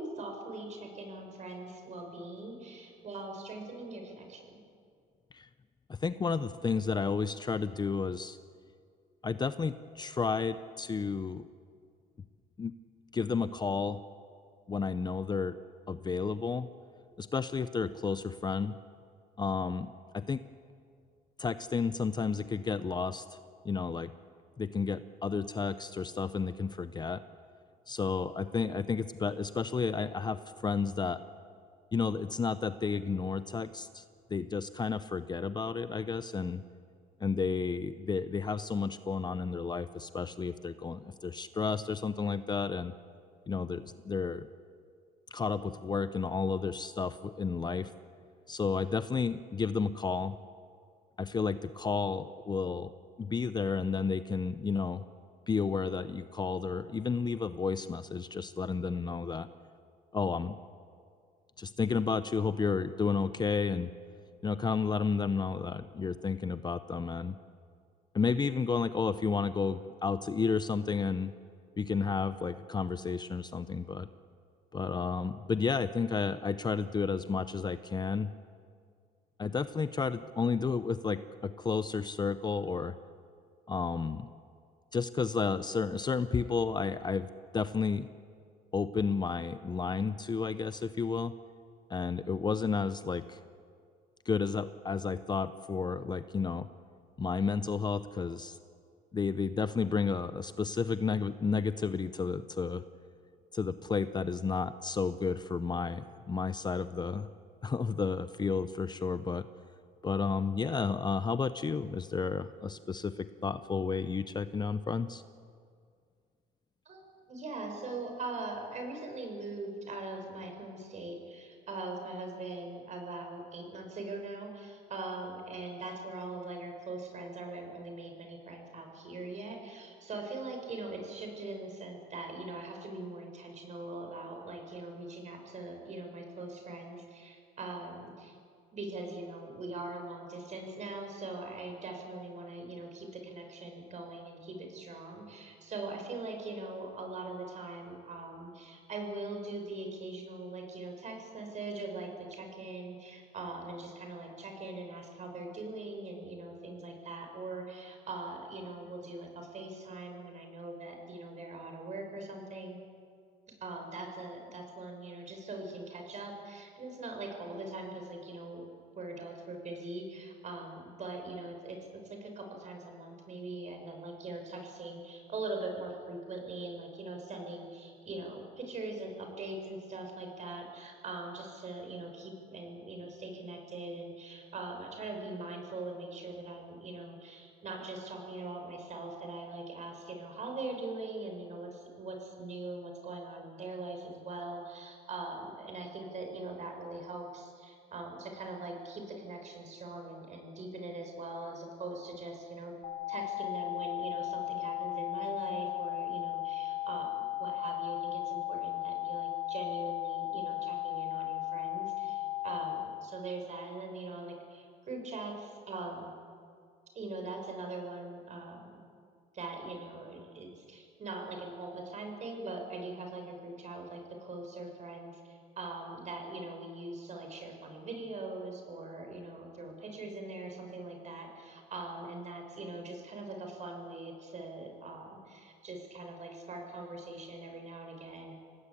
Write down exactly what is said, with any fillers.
thoughtfully check in on friends' well being while strengthening your connection? I think one of the things that I always try to do was I definitely try to give them a call when I know they're available, especially if they're a closer friend. Um, I think texting sometimes it could get lost, you know, like they can get other texts or stuff and they can forget. So I think I think it's better, especially I, I have friends that, you know, it's not that they ignore text, they just kind of forget about it, I guess, and and they, they they have so much going on in their life, especially if they're going if they're stressed or something like that, and you know there's they're caught up with work and all other stuff in life. So I definitely give them a call. I feel like the call will be there, and then they can, you know, be aware that you called, or even leave a voice message, just letting them know that, oh, I'm just thinking about you. Hope you're doing okay, and you know, kind of letting them know that you're thinking about them, and and maybe even going like, oh, if you want to go out to eat or something, and we can have like a conversation or something. But but um but yeah, I think I I try to do it as much as I can. I definitely try to only do it with like a closer circle, or um just because uh, certain certain people I I've definitely opened my line to, I guess, if you will, and it wasn't as like good as I, as I thought for, like, you know, my mental health, because they they definitely bring a, a specific neg- negativity to the to to the plate that is not so good for my my side of the of the field, for sure. But but um yeah, uh, how about you? Is there a specific thoughtful way you check in on friends? Yeah, so uh, I recently moved out of my home state uh, with my husband about eight months ago now. Um, and that's where all of like our close friends are. We haven't really made many friends out here yet. So I feel like, you know, it's shifted in the sense that, you know, I have to be more intentional about like, you know, reaching out to, you know, my close friends. Um, because, you know, we are long distance now, so I definitely wanna, you know, keep the connection going and keep it strong. So I feel like, you know, a lot of the time, um, I will do the occasional, like, you know, text message of like the check-in, um, and just kind of like check in and ask how they're doing and, you know, things like that. Or, uh, you know, we'll do like a FaceTime when I know that, you know, they're out of work or something. Um, that's a that's one, you know, just so we can catch up. And it's not like all the time because like, you know, we're adults, we're busy. Um, but you know, it's it's it's like a couple times a month maybe, and then like, you know, texting a little bit more frequently and like, you know, sending, you know, pictures and updates and stuff like that. Um, just to, you know, keep and, you know, stay connected. And um I try to be mindful and make sure that I'm, you know, not just talking about myself, that I like ask, you know, how they're doing and, you know, what's what's new and what's going on in their life as well. Um, and I think that, you know, that really helps um, to kind of like keep the connection strong and, and deepen it as well, as opposed to just, you know, texting them when, you know, something happens in my life or, you know, um, what have you. I think it's important that you're like genuinely, you know, checking in on your friends. Um, so there's that. And then, you know, like group chats. Um, you know, that's another one, um, that, you know, it it's not like an all the time thing, but I do have like a group chat with like the closer friends, um, that, you know, we use to like share funny videos or, you know, throw pictures in there or something like that. Um, and that's, you know, just kind of like a fun way to um just kind of like spark conversation every now and again.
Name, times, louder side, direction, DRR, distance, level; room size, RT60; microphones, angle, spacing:
voice 1, 0.0-4.6 116.8-117.0 117.3-138.4 138.7-162.8 163.5-168.7 169.0-202.7 203.1-216.1 216.9-218.8 219.3-238.3, right 2 dB, 45° right, 4 dB, 6.1 m, -42 dB
voice 2, 5.9-8.4 9.2-11.5 12.6-12.7 13.1-14.0 14.7-15.6 15.9-16.7 17.2-18.7 19.4-20.4 21.4-23.4 23.6-24.1 24.6-27.2 27.9-30.4 30.6-31.2 31.9-34.0 34.3-36.6 37.2-42.9 43.5-44.5 45.3-47.9 48.5-50.4 51.2-52.9 53.2-55.0 55.5-59.5 60.1-60.6 61.6-63.9 64.4-67.3 68.1-71.3 71.8-74.1 74.7-78.3 79.4-83.0 83.7-84.3 84.9-87.3 87.5-88.1 88.7-91.3 91.9-93.4 94.3-96.7 97.2-98.6 99.1-102.8 103.5-107.3 107.6-109.5 110.0-115.2, left 5 dB, 25° left, 12 dB, 0.7 m, -32 dB
sound 1, 202.8-212.8, left 17 dB, 60° left, 7.0 m, -35 dB
28.0 x 18.0 x 8.6 m, 2.2 s
cardioid pair, 110°, 17 cm